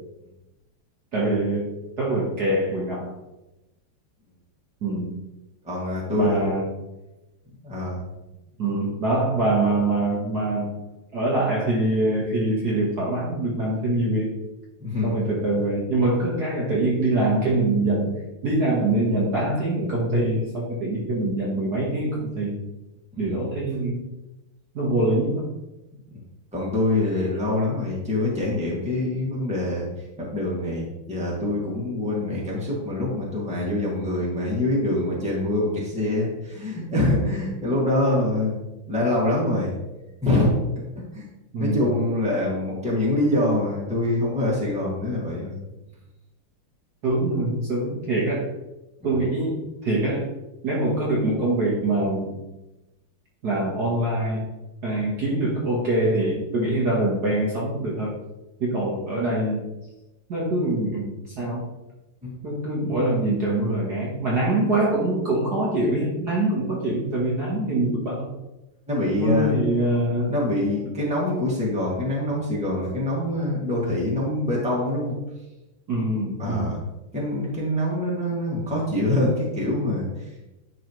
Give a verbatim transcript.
tại vì rất là kẹt và ngập. Ừ. Còn à, tôi thì Mà à, ừ, đó và mà mà mà ở lại thì thì thì được thoải mái, được làm thêm nhiều việc, xong rồi từ từ về. Nhưng mà có cái là tự nhiên đi làm cái mình dành, lý ra mình nên dành tám tiếng ở công ty, xong cái tự nhiên cái mình dành mười mấy tiếng ở công ty. Điều đó thấy nó vô lý lắm. còn tôi thì lâu lắm rồi chưa có trải nghiệm cái vấn đề ngập đường này. Giờ tôi cũng quên mẹ cảm xúc mà lúc mà tôi hòa vô dòng người mà ở dưới đường mà trời mưa mà kẹt xe. Cái lúc đó đã lâu lắm rồi. Ừ. Nói chung là một trong những lý do mà tôi không có ở Sài Gòn đó là vậy thôi. Sướng, sướng thiệt á. Tôi nghĩ thiệt á, nếu mà có được một công việc mà làm online, à, kiếm được ok thì tôi nghĩ ra vùng ven sống được hơn. Chứ còn ở đây nó cứ sao, nó cứ mỗi lần nhìn trời mưa là ngán, mà nắng quá cũng cũng khó chịu ấy. Nắng cũng khó chịu tại vì nắng thì bụi bặm, Nó bị mưa ờ, thì ờ, nó bị cái nóng của Sài Gòn, cái nắng nóng Sài Gòn là cái nóng ờ, đô thị, nóng bê tông đó, đúng không? ừ, ừ, Ờ, cái cái nóng nó, nó nó còn khó chịu hơn cái kiểu mà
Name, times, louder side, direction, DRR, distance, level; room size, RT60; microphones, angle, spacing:
voice 1, 1.1-1.7 2.0-3.1 4.8-5.1 6.2-6.7 8.6-10.7 11.1-14.3 15.0-18.2 18.4-22.6 23.2-24.0 24.7-25.5 41.5-41.8 47.0-48.5 49.0-50.2 50.6-52.3 53.4-54.4 54.8-58.1 58.6-59.6 60.3-61.6 62.4-68.3 69.2-70.4 75.9-76.7, right 2 dB, 50° right, -4 dB, 1.5 m, -24 dB
voice 2, 5.6-6.5 7.6-8.0 14.8-15.2 23.1-23.5 26.5-29.9 30.2-38.6 38.9-39.8 40.2-40.5 40.9-41.2 41.6-45.6 49.0-49.1 62.2-62.3 68.9-69.6 70.3-75.2 76.4-76.8 77.1-80.1, left 1 dB, 5° right, -5 dB, 1.7 m, -25 dB
11.0 x 3.9 x 3.0 m, 0.99 s
omnidirectional pair, 2.4 m